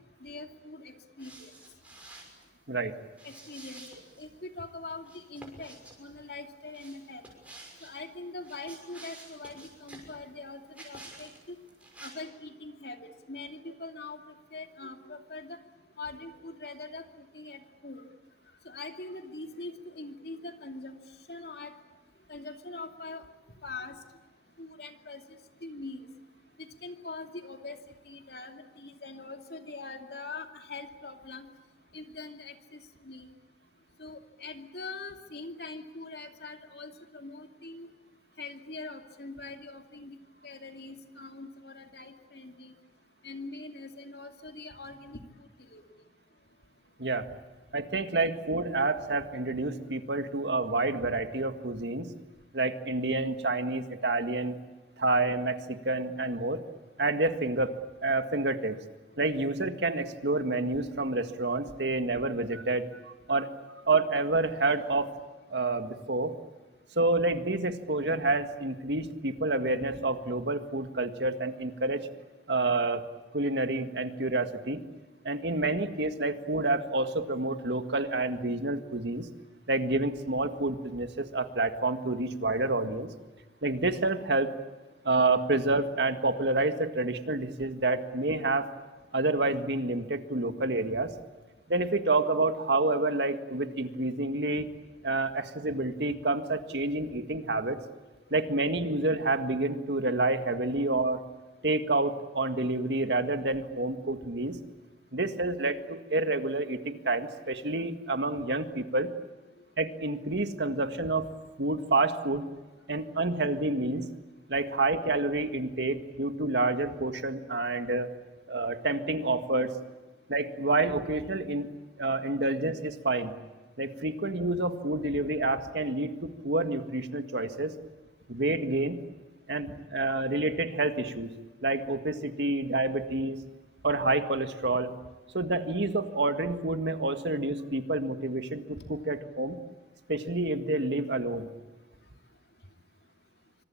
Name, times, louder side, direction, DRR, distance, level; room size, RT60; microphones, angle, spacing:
voice 1, 0.2-1.5 3.2-7.3 7.8-11.6 12.0-14.2 14.5-15.6 16.0-18.0 18.6-20.9 21.3-21.7 22.3-23.3 23.6-24.0 24.6-25.2 25.6-26.0 26.6-27.8 28.0-31.5 31.9-33.3 34.0-37.9 38.4-40.2 40.4-42.7 43.2-45.8 116.9-117.0 138.8-138.9, left 3 dB, 65° left, 5 dB, 2.6 m, -43 dB
sound 1, 1.2-2.4 3.1-4.3 5.0-6.0 6.7-7.9 8.4-10.1 10.7-11.4 11.7-12.1, right 2 dB, 10° right, 6.1 m, -50 dB
voice 2, 47.7-52.1 52.5-54.6 55.0-56.6 57.0-57.7 58.0-58.8 59.2-63.5 63.9-65.1 65.5-66.3 67.0-72.1 72.5-73.0 73.3-74.8 75.2-79.3 79.7-83.1 83.6-84.5 85.0-88.7 89.1-91.1 91.7-94.7 95.0-97.8 98.3-101.2 101.6-104.6 105.1-109.1 109.8-111.3 111.6-112.4 112.9-114.1 114.5-118.1 118.5-119.7 120.3-121.7 122.0-123.3 123.8-127.7 128.3-129.0 129.5-131.3 131.6-133.4 133.8-134.9 135.3-138.6 138.9-139.6 140.1-141.5, right 2 dB, 75° right, 8 dB, 1.8 m, -28 dB
26.5 x 25.5 x 8.6 m, 1.2 s
head